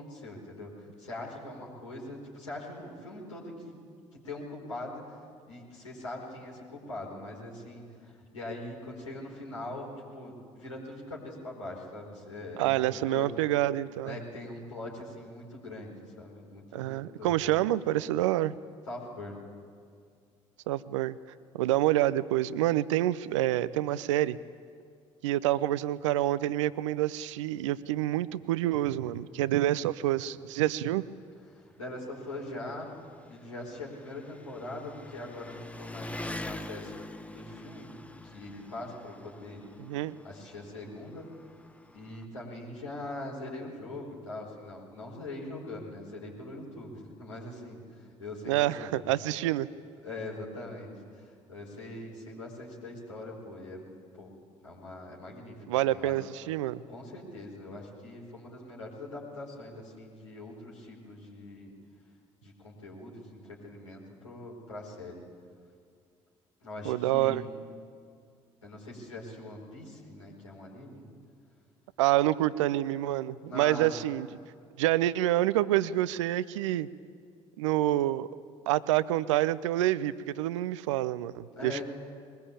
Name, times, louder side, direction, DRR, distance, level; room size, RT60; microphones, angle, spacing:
voice 1, 0.0-3.8 4.2-5.2 5.4-13.4 14.0-17.7 18.9-19.4 31.5-32.9 33.3-37.0 37.3-38.0 38.2-39.6 40.2-41.3 41.9-49.0 50.0-53.9 54.2-54.3 54.6-56.2 56.9-61.7 62.4-65.2 66.6-67.5 68.6-71.0 73.4-73.9 81.6-81.8, left 2 dB, 85° left, -4 dB, 4.9 m, -42 dB
voice 2, 12.6-14.2 16.7-18.5 20.7-21.2 21.6-24.4 25.2-31.0 39.8-40.2 48.5-49.7 55.7-56.8 66.8-67.4 72.0-74.3 74.8-76.9 77.6-78.3 78.7-81.8, right 14 dB, 75° right, 17 dB, 0.6 m, -27 dB
Engine, 28.2-28.3 29.2-29.3 29.5-42.3, left 1 dB, 10° left, 1.0 m, -46 dB
22.0 x 20.0 x 8.7 m, 2.2 s
figure-of-eight pair, 50°, 16 cm